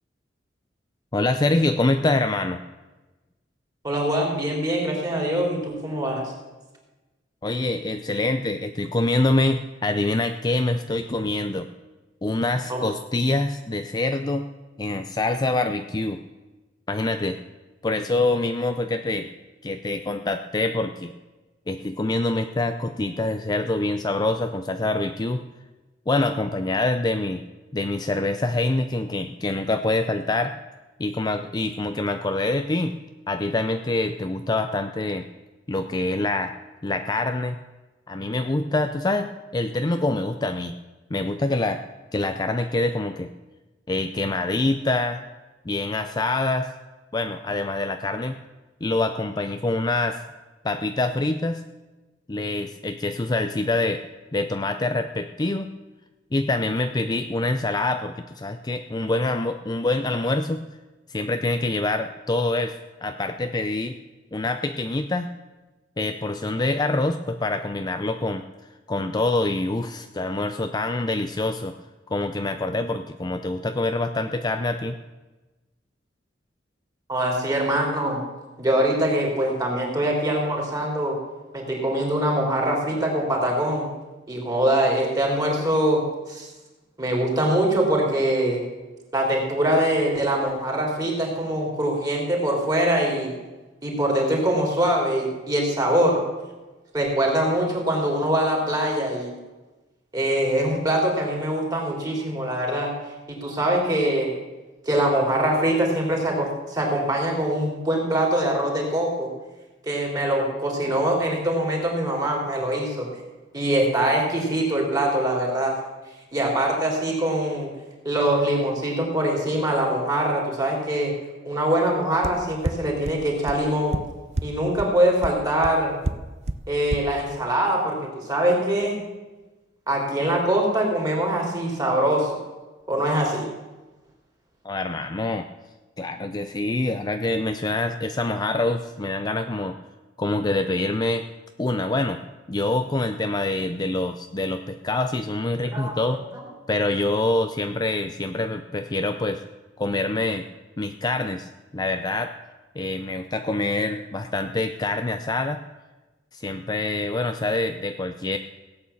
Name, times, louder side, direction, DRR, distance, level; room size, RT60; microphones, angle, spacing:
voice 1, 1.1-2.6 7.4-11.7 12.2-14.5 14.8-16.2 16.9-17.4 17.8-19.3 19.6-21.1 21.7-25.4 26.1-27.4 27.7-30.6 31.0-32.9 33.3-35.3 35.7-36.5 36.8-37.6 38.1-40.7 41.1-41.8 42.1-43.3 43.9-45.2 45.7-46.7 47.1-48.4 48.8-50.2 50.6-51.6 52.3-54.0 54.3-55.7 56.3-60.6 61.1-64.0 64.3-65.3 66.0-68.4 68.9-71.8 72.1-75.0 134.6-135.5 136.0-139.8 140.2-141.3 141.6-142.2 142.5-146.2 146.7-149.4 149.8-150.5 150.8-152.3 152.8-155.6 156.3-158.4, left 2 dB, 20° left, 8 dB, 0.5 m, -25 dB
voice 2, 3.8-6.3 12.7-12.8 77.1-78.2 78.6-81.2 81.5-83.9 84.3-86.0 86.3-86.5 87.0-88.6 89.1-93.3 93.8-96.2 96.9-99.3 100.1-102.9 103.3-104.3 104.9-109.3 109.8-113.1 113.5-115.7 116.3-117.7 118.1-121.1 121.5-124.0 124.4-126.0 126.7-129.0 129.9-132.4 132.9-133.5 145.6-146.2, right 1 dB, 20° right, -1 dB, 3.6 m, -23 dB
sound 1, 122.2-122.3 122.6-122.7 123.0-123.1 123.5-123.6 123.9-124.0 124.4-124.5 124.8-124.9 125.2-125.3 125.6-125.7 126.0-126.1 126.5-126.6 126.9-127.0, right 2 dB, 40° right, 0.7 m, -25 dB
17.0 x 8.9 x 7.1 m, 1.2 s
head